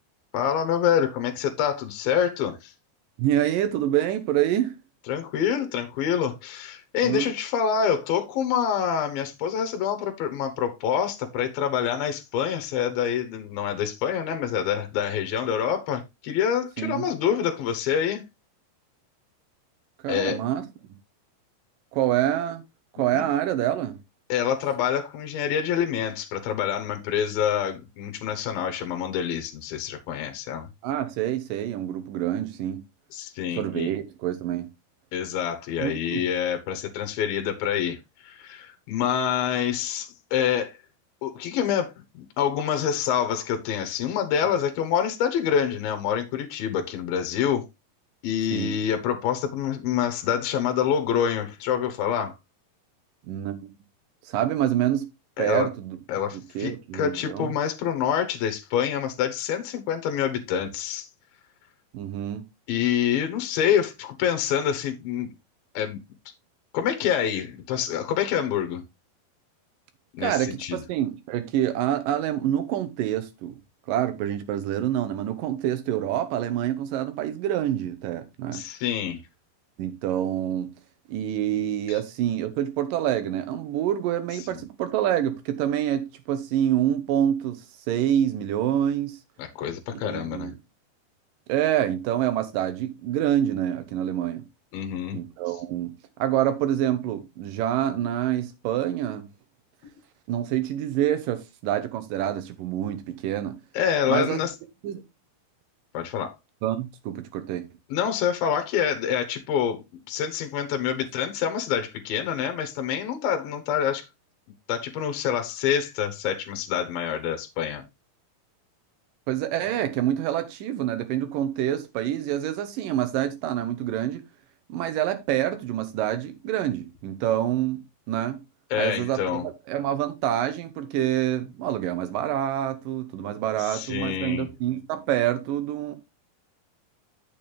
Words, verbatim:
Fala, meu velho, como é que você tá? Tudo certo? E aí, tudo bem por aí? Tranquilo, tranquilo. Ei, deixa eu Hum. te falar, eu tô com uma. Minha esposa recebeu uma, pro- uma proposta para ir trabalhar na Espanha. Você é daí, não é da Espanha, né? Mas é da, da região da Europa. Queria tirar umas Sim. dúvidas com você aí. Cara, É, massa. Qual é, qual é a área dela? ela trabalha com engenharia de alimentos para trabalhar numa empresa multinacional, chama Mondelez. Não sei se você já conhece ela. Ah, sei, sei, é um grupo grande, sim. Sim, e- Sorvete, coisa também. exato. E aí Hum. é para ser transferida para aí. Mas é, o que que é minha, algumas ressalvas que eu tenho assim, uma delas é que eu moro em cidade grande, né? Eu moro em Curitiba, aqui no Brasil, Sim. e a proposta é para uma uma cidade chamada Logronho. Você já ouviu falar? Não. Sabe mais ou menos Ela, perto do, ela do quê? Que fica tipo região? mais para o norte da Espanha, é uma cidade de cento e cinquenta mil habitantes. Uhum. E não sei, eu fico pensando assim, hum, é, como é que é aí? Então, assim, como é que é Hamburgo nesse Cara, é que tipo sentido? assim, é que a, a Ale- no contexto, claro, pra gente brasileiro não, né? Mas no contexto Europa, a Alemanha é considerada um país grande até, né? Sim, Então, e assim, eu tô de Porto Alegre, né? Hamburgo é meio parecido sim, com Porto Alegre, porque também é tipo assim, um ponto seis milhões. é coisa pra caramba, né? E é, então é uma cidade grande, né, aqui na Alemanha. Uhum. Então, agora, por exemplo, já na Espanha, não sei te dizer se a cidade é considerada tipo muito pequena, É, lá mas às nas... vezes... Pode falar. Ah, desculpa, te cortei. Não, você vai falar que é, é tipo cento e cinquenta mil habitantes, é uma cidade pequena, né? Mas também não tá, não tá, acho que tá tipo no, sei lá, sexta, sétima cidade maior da Espanha. Pois é, é, que é muito relativo, né? Depende do contexto, do país, e às vezes assim, uma cidade tá, não é muito grande, mas ela é perto de uma cidade grande. Então, né? Aí às É, vezes até então, é uma vantagem, porque o aluguel é mais barato, tudo mais barato, mas ainda sim. assim está perto do.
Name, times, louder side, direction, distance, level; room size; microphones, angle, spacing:
voice 1, 0.3-2.7 5.1-18.2 20.1-20.4 23.1-23.3 24.3-30.7 33.1-33.9 35.1-40.8 41.2-47.6 48.2-52.3 55.4-55.7 56.1-61.1 62.7-65.3 65.7-66.0 66.7-68.8 70.1-70.8 78.5-79.2 81.9-82.0 89.4-90.5 94.7-95.2 103.7-104.5 105.9-106.3 107.9-114.1 114.7-117.8 128.7-129.5 133.6-134.5, left 8 dB, 70° left, 2.8 m, -26 dB
voice 2, 3.2-4.8 7.0-7.3 16.8-17.1 20.0-20.6 21.9-22.6 22.9-24.0 30.8-32.8 33.6-34.7 35.8-36.3 44.4-44.5 48.5-48.8 53.3-53.7 54.3-55.1 55.4-56.0 56.5-57.5 61.9-62.4 70.2-73.6 73.9-78.6 79.8-80.7 81.1-89.2 89.9-90.6 91.5-94.4 95.1-95.9 96.2-99.3 100.3-103.6 104.1-104.4 104.8-105.0 106.6-107.7 119.3-124.2 124.7-127.8 128.1-128.4 128.8-136.0, right 11 dB, 70° right, 2.4 m, -26 dB
8.4 x 7.0 x 3.3 m
omnidirectional pair, 4.6 m